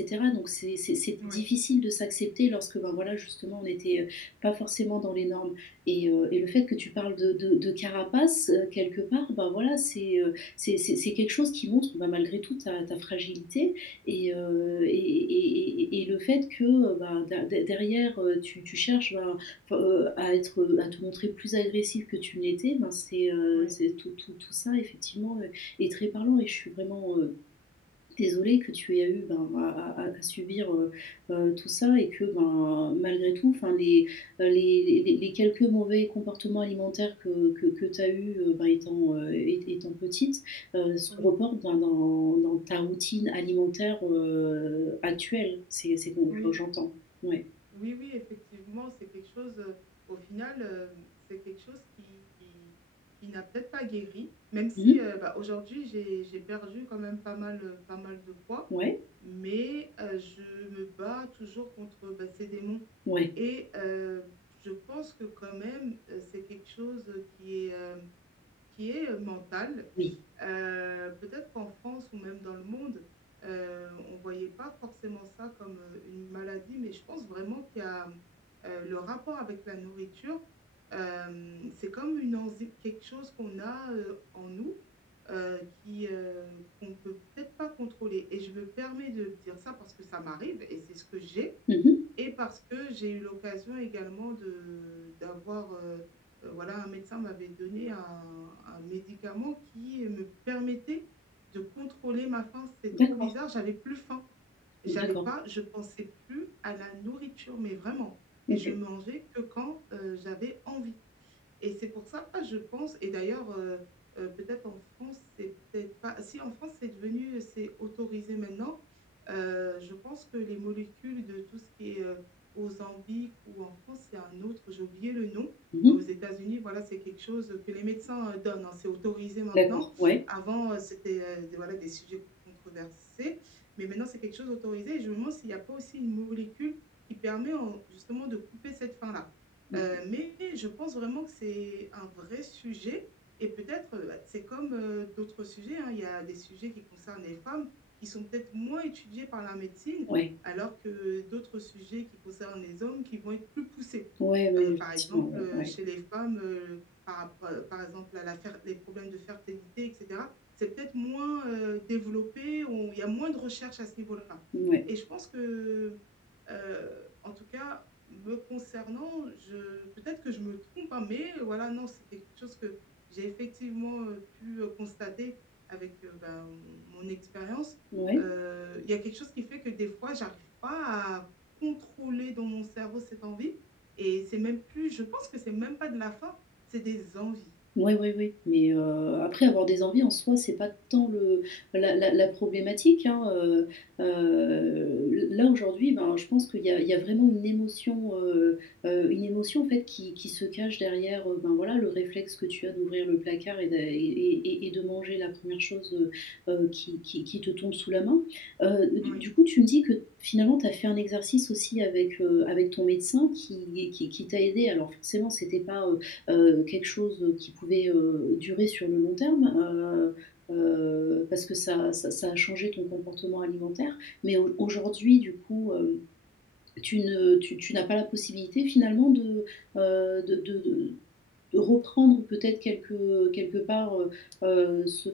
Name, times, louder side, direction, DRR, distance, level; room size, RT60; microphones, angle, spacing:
voice 1, 0.0-23.9 24.3-27.3 28.2-46.9 47.2-47.4 54.8-55.0 58.7-59.0 63.1-63.3 70.0-70.1 91.7-92.0 102.9-103.3 104.9-105.1 108.5-108.7 125.7-126.0 129.5-130.2 139.7-139.8 150.1-150.3 154.2-154.8 155.1-155.7 164.5-164.8 177.9-178.2 187.8-226.0 226.8-230.9 231.5-235.1, left 2 dB, 40° left, 7 dB, 0.4 m, -27 dB
voice 2, 47.7-48.2 48.5-49.7 50.1-51.1 51.5-52.7 53.2-58.6 59.2-62.8 63.4-64.3 64.6-68.1 68.8-69.8 70.4-73.0 73.4-78.2 78.6-80.4 80.9-84.7 85.2-91.5 92.2-96.0 96.4-101.0 101.5-104.2 104.8-108.1 108.5-110.9 111.6-113.8 114.2-118.7 119.3-122.2 122.5-125.5 125.9-129.8 130.3-132.2 132.7-132.9 133.2-136.7 137.2-139.2 139.7-143.0 143.4-147.7 148.0-150.1 150.4-154.0 154.5-156.8 157.1-160.3 160.6-164.4 164.9-166.0 166.5-167.8 168.1-172.0 172.4-172.7 173.1-175.3 175.7-177.7 178.1-181.2 181.6-183.5 184.0-186.3 186.7-187.5 209.0-209.2, right 2 dB, 80° right, 4 dB, 0.7 m, -38 dB
2.8 x 2.4 x 2.4 m, 0.30 s
head